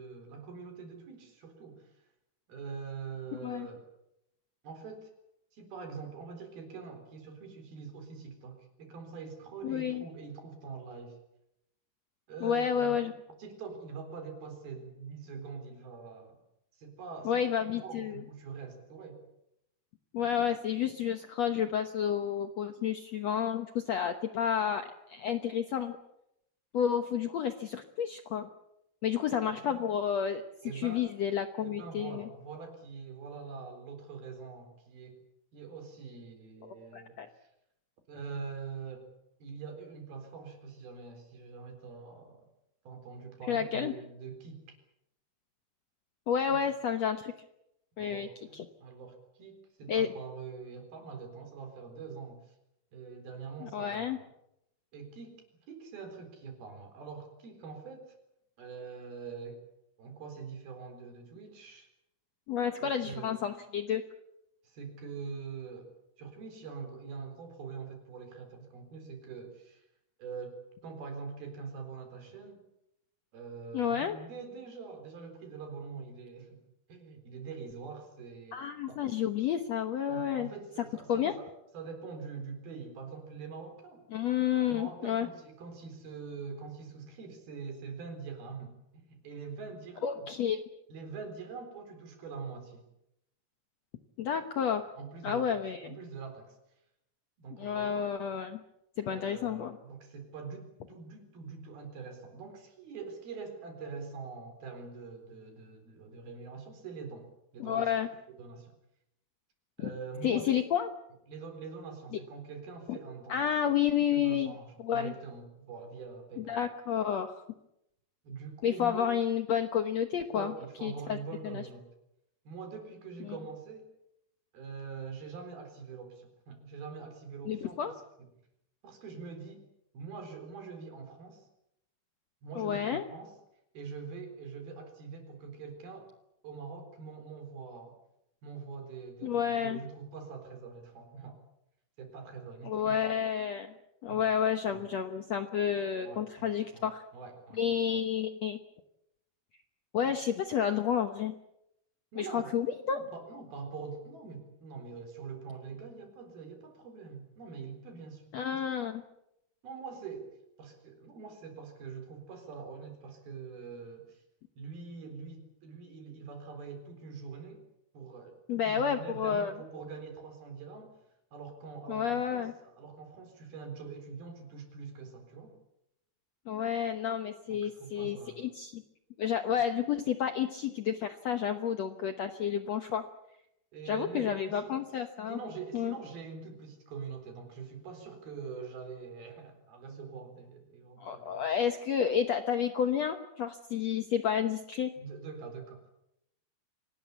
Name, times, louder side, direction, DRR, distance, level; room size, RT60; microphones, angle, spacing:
voice 1, 0.0-1.9 2.5-3.9 4.6-5.1 5.5-11.2 12.3-13.0 13.4-16.4 16.8-19.2 22.1-22.2 29.4-29.9 30.6-31.1 31.6-35.2 35.5-37.2 38.1-39.1 39.4-42.5 42.9-44.8 46.5-46.6 48.0-52.6 52.9-54.2 54.9-58.2 58.6-59.6 60.0-61.9 62.8-63.3 64.6-65.9 66.2-69.8 70.2-72.6 73.3-76.6 76.9-79.0 80.1-81.5 81.7-84.0 84.6-90.3 90.9-92.8 95.0-96.6 97.4-98.1 99.0-107.3 107.5-107.9 108.3-108.7 109.8-110.7 111.3-113.4 114.1-116.6 118.2-119.2 120.3-121.9 122.5-123.9 124.5-128.0 128.8-129.6 129.9-131.5 132.4-133.3 133.7-136.1 136.4-138.0 138.4-141.4 142.0-143.0 144.1-144.3 144.7-144.8 146.0-147.7 150.0-150.1 152.1-152.5 152.9-158.6 159.6-160.3 160.6-164.2 164.6-167.6 167.9-170.9 171.3-175.5 177.5-178.4 183.7-184.8 185.3-191.5 195.0-195.8, right 5 dB, 70° right, 6 dB, 5.9 m, -44 dB
voice 2, 9.6-10.0 12.4-13.1 17.2-18.2 20.1-26.0 26.7-28.5 29.0-30.4 30.7-32.3 36.6-37.3 43.5-43.9 46.3-47.3 48.0-48.3 48.5-48.7 49.9-50.1 53.6-54.2 62.5-64.0 73.7-74.2 78.5-80.5 81.1-81.3 84.1-85.3 90.0-90.6 94.2-94.9 95.2-95.9 97.6-98.6 99.0-99.8 107.6-108.1 109.8-109.9 110.2-110.9 112.1-112.2 112.9-113.0 113.3-114.5 114.8-115.1 116.4-117.4 118.6-120.5 120.8-121.2 121.4-121.6 127.5-127.9 132.5-133.0 139.2-139.8 142.6-143.7 144.0-147.0 147.5-148.6 149.9-151.3 152.2-153.0 158.3-159.0 168.5-169.5 171.9-172.5 176.5-178.8 179.2-183.1 183.8-185.4 185.7-185.9 191.0-194.9, left 8 dB, 70° left, 8 dB, 1.7 m, -30 dB
26.0 x 19.0 x 8.3 m, 0.82 s
omnidirectional pair, 4.5 m